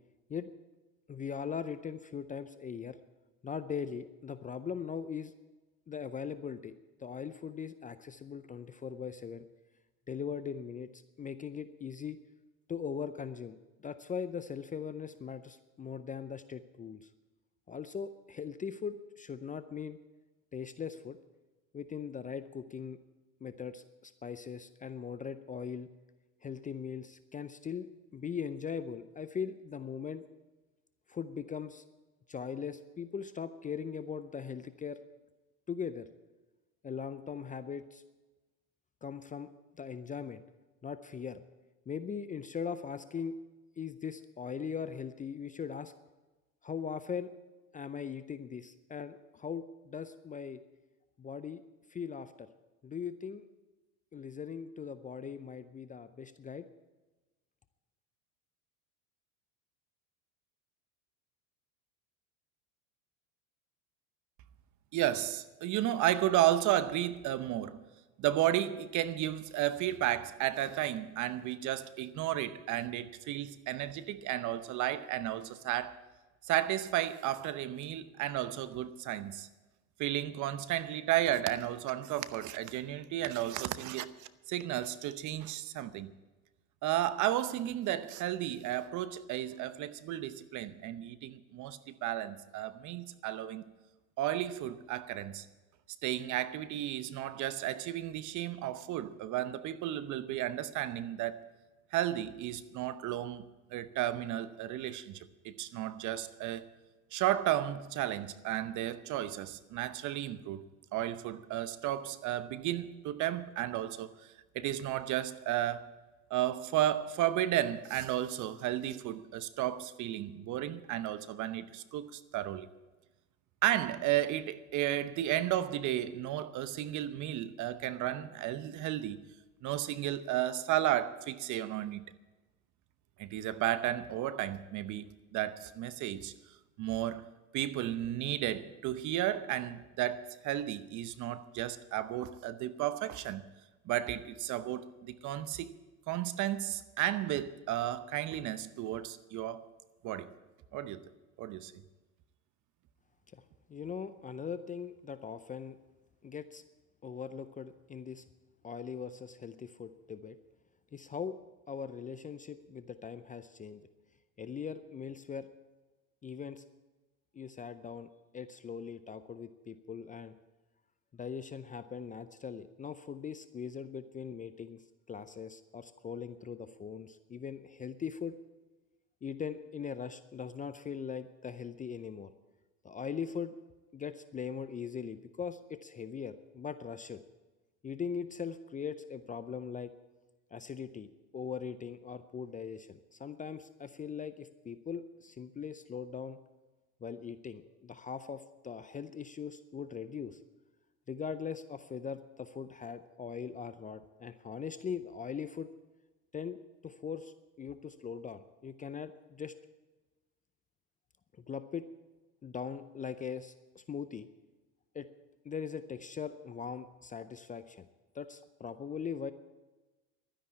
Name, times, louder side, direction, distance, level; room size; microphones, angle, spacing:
voice 1, 1.1-3.0 3.4-5.3 5.9-6.7 7.0-9.4 10.1-10.9 11.2-12.2 12.7-13.6 13.8-17.1 17.7-20.0 20.5-21.2 21.7-23.0 23.4-25.9 26.4-30.2 31.1-31.8 32.3-35.0 35.7-36.1 36.8-38.0 39.0-39.5 39.8-40.4 40.8-41.4 41.9-43.4 43.8-45.9 46.6-47.3 47.7-50.6 51.2-51.6 51.9-52.5 52.8-53.4 54.1-56.7 153.3-153.4 153.7-155.8 156.2-156.6 157.0-158.2 158.6-160.4 160.9-161.4 161.7-163.8 164.4-165.5 166.2-166.7 167.3-168.1 168.3-170.3 171.1-174.8 175.1-178.3 179.2-182.3 182.8-183.5 183.9-187.2 187.8-189.9 190.5-191.1 191.3-196.4 197.0-200.4 201.1-205.7 206.3-206.6 206.8-209.5 211.5-211.8 212.4-214.3 214.9-215.1 215.4-217.9 218.1-219.3, left 7 dB, 20° left, 0.5 m, -40 dB
voice 2, 64.9-67.8 68.2-75.9 76.4-79.5 80.0-86.1 86.8-93.6 94.2-95.5 96.0-101.4 101.9-103.4 103.7-106.6 107.1-110.7 110.9-114.1 114.5-115.9 116.3-122.7 123.6-129.2 129.6-132.0 133.2-136.3 136.8-137.3 137.5-143.4 143.9-145.7 146.1-149.6 150.0-150.3 150.7-151.0 151.4-151.7, right 13 dB, 45° right, 0.9 m, -33 dB
12.0 x 10.0 x 8.6 m
hypercardioid pair, 95°, 42 cm